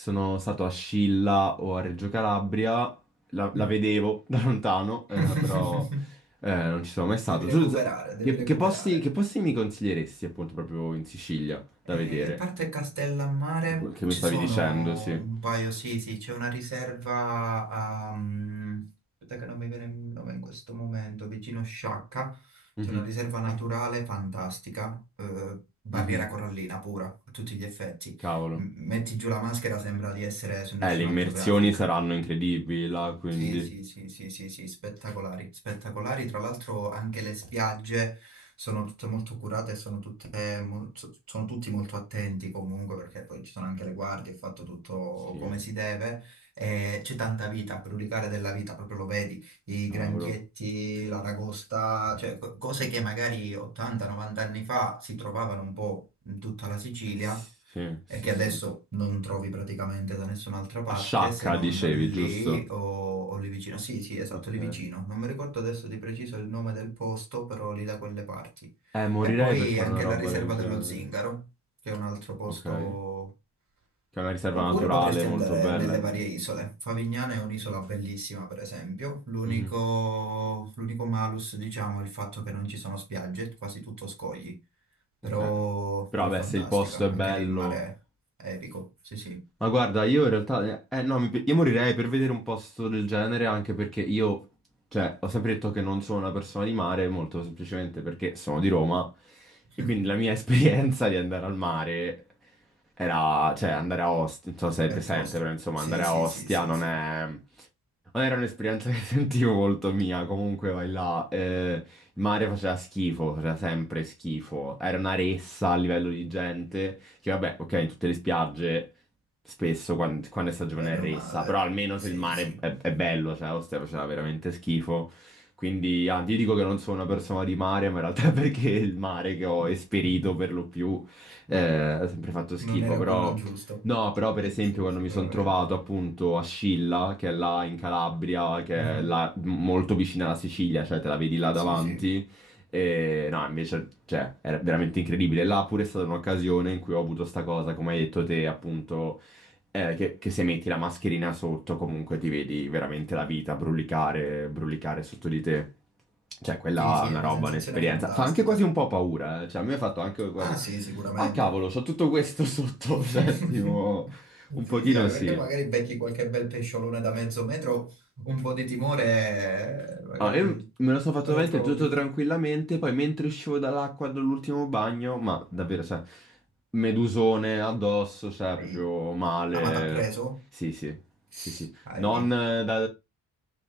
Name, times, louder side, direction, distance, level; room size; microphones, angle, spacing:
voice 1, 0.0-2.9 3.3-5.8 6.4-7.8 8.2-12.4 13.8-15.2 22.8-23.0 25.9-26.2 28.2-28.6 30.8-33.7 45.3-45.6 49.9-50.3 57.8-58.0 60.9-62.6 64.3-64.8 68.9-71.0 72.6-72.9 74.2-76.1 79.5-79.7 85.4-85.5 86.1-87.8 89.6-94.4 94.9-99.6 99.9-102.2 103.0-107.4 108.1-118.9 119.6-133.3 133.8-155.7 156.4-160.6 161.2-165.4 170.2-170.5 170.8-176.3 176.7-180.0 180.6-181.0 181.4-182.9, right 1 dB, ahead, 0.8 m, -28 dB
voice 2, 5.1-6.0 7.3-8.9 11.9-18.9 19.3-31.9 33.3-57.5 58.1-68.5 68.9-71.5 71.8-73.3 74.5-84.6 85.2-87.9 88.4-89.4 99.8-100.1 104.9-105.3 105.8-106.9 120.8-121.6 122.1-122.6 129.6-129.7 130.2-130.3 132.6-133.8 134.4-135.5 138.7-139.1 141.6-142.1 156.8-158.6 160.4-161.5 163.0-163.8 164.5-170.6 171.2-171.9 178.6-178.8 179.5-180.4 181.3-182.3, right 4 dB, 45° right, 2.1 m, -32 dB
3.5 x 2.8 x 4.2 m
cardioid pair, 100°, 39 cm